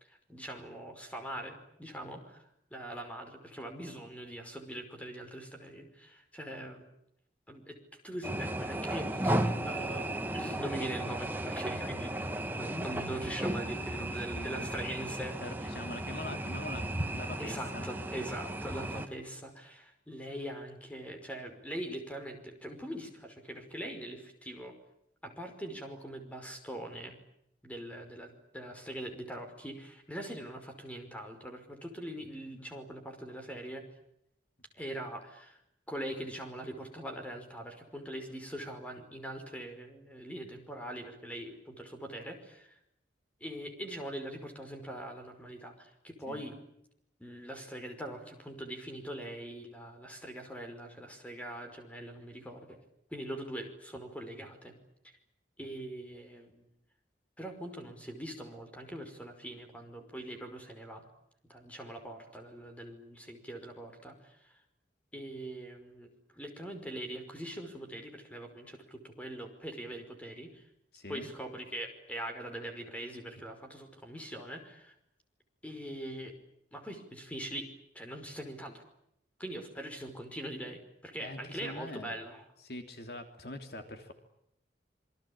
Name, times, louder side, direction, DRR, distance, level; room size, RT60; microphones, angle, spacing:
voice 1, 0.0-6.8 7.5-7.8 8.0-15.7 17.4-24.8 25.2-27.1 27.6-33.9 34.7-35.6 35.9-42.8 43.4-46.6 47.2-52.8 53.1-54.8 55.6-56.7 57.4-61.1 61.5-64.6 65.1-70.7 71.1-74.9 75.6-76.3 76.7-77.7 77.9-78.8 79.4-82.4, right 1 dB, 10° left, 5 dB, 5.4 m, -42 dB
sound 1, 8.2-19.1, right 1 dB, 10° right, 1.8 m, -35 dB
voice 2, 13.9-14.7 15.4-17.9 46.3-46.5 70.9-71.3 81.2-82.1 82.6-84.1, left 1 dB, 60° left, 6 dB, 3.1 m, -44 dB
27.5 x 24.5 x 8.8 m, 0.77 s
head